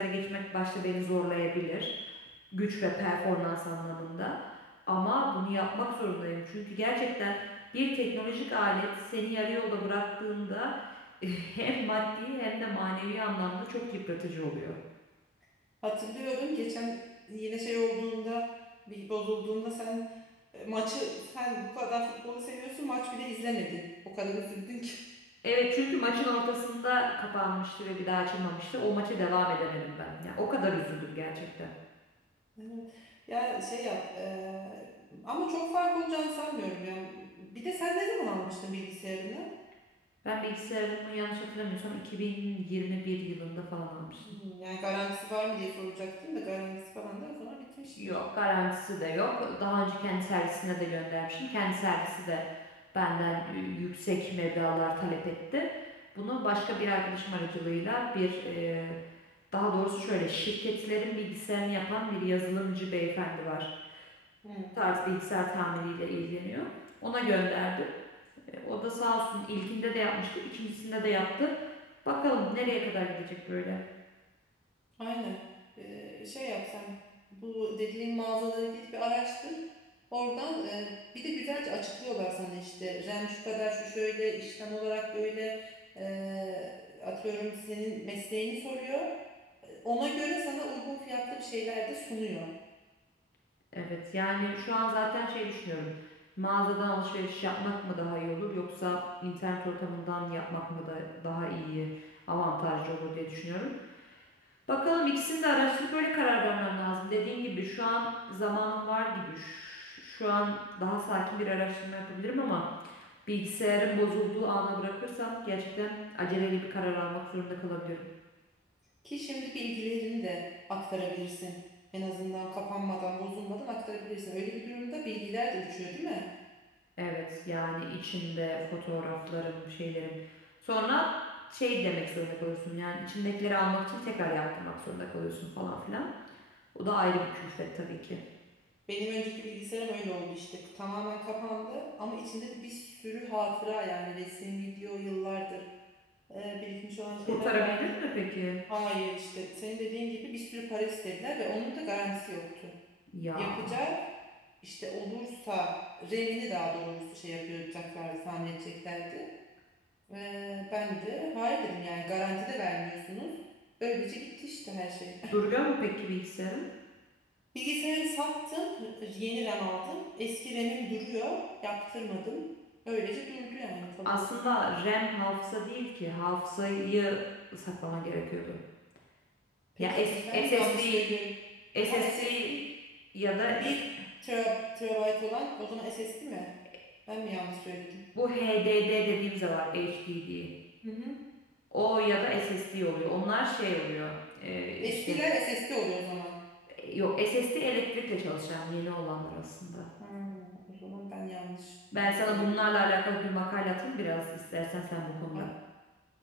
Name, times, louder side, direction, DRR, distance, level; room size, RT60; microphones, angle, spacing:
voice 1, 0.0-2.2 2.5-4.3 4.9-11.0 11.2-14.8 25.4-31.7 40.2-44.2 48.0-52.4 52.9-55.7 56.1-59.0 59.5-64.1 64.8-66.7 67.0-67.9 68.6-71.7 72.1-73.8 93.7-95.9 96.4-103.7 104.7-118.1 127.0-130.1 130.6-131.1 131.5-136.1 136.8-138.2 147.2-148.6 153.1-153.8 165.3-166.6 174.0-177.2 177.5-178.6 179.8-181.0 181.7-182.5 183.1-183.7 188.1-190.5 191.7-195.2 196.8-199.9 201.9-205.4, left 1 dB, 50° left, -1 dB, 1.0 m, -32 dB
voice 2, 15.8-17.0 17.3-18.5 18.9-20.0 20.5-25.0 32.6-39.5 44.2-48.2 64.4-64.7 75.0-75.4 75.8-77.0 77.3-79.6 80.1-89.1 89.6-92.5 119.0-121.6 121.9-126.3 138.9-145.7 146.3-147.8 148.0-148.2 148.7-152.7 153.3-154.0 154.6-155.7 156.0-159.3 160.1-163.4 163.8-165.3 167.5-172.5 172.9-174.3 179.8-181.3 181.9-182.6 183.4-183.8 184.2-186.5 187.1-188.0 190.8-191.2 194.8-196.4 200.0-202.5 205.3-205.4, equal, ahead, -8 dB, 1.0 m, -36 dB
8.2 x 4.4 x 2.9 m, 1.1 s
head